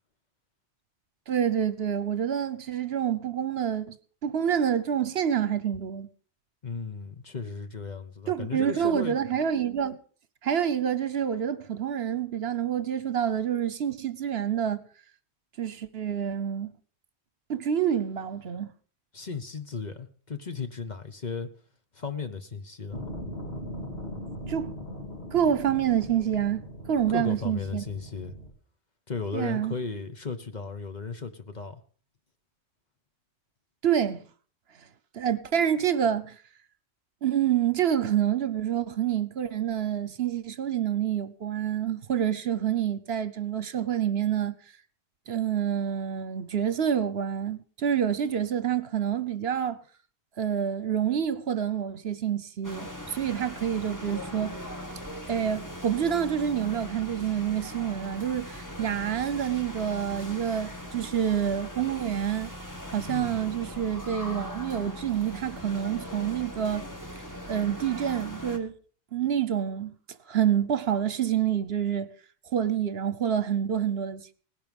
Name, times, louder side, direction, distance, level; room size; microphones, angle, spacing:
voice 1, 1.3-4.0 4.2-6.1 8.3-10.0 10.4-14.8 15.6-16.7 17.5-18.7 24.5-24.7 25.3-27.8 29.3-29.7 33.8-34.2 35.1-36.4 37.2-44.5 45.3-49.8 50.4-54.6 55.3-62.5 62.9-66.9 67.5-68.7 69.1-70.0 70.3-72.1 72.5-74.3, right 9 dB, 65° right, 1.1 m, -27 dB
voice 2, 6.6-9.1 19.1-21.5 21.9-23.0 27.1-28.3 29.1-31.8 63.0-63.4, left 4 dB, 40° left, 1.3 m, -35 dB
sound 1, 22.9-28.5, equal, 65° left, 3.5 m, -39 dB
sound 2, 52.6-68.6, equal, 15° left, 1.9 m, -40 dB
18.5 x 11.0 x 5.4 m
omnidirectional pair, 1.1 m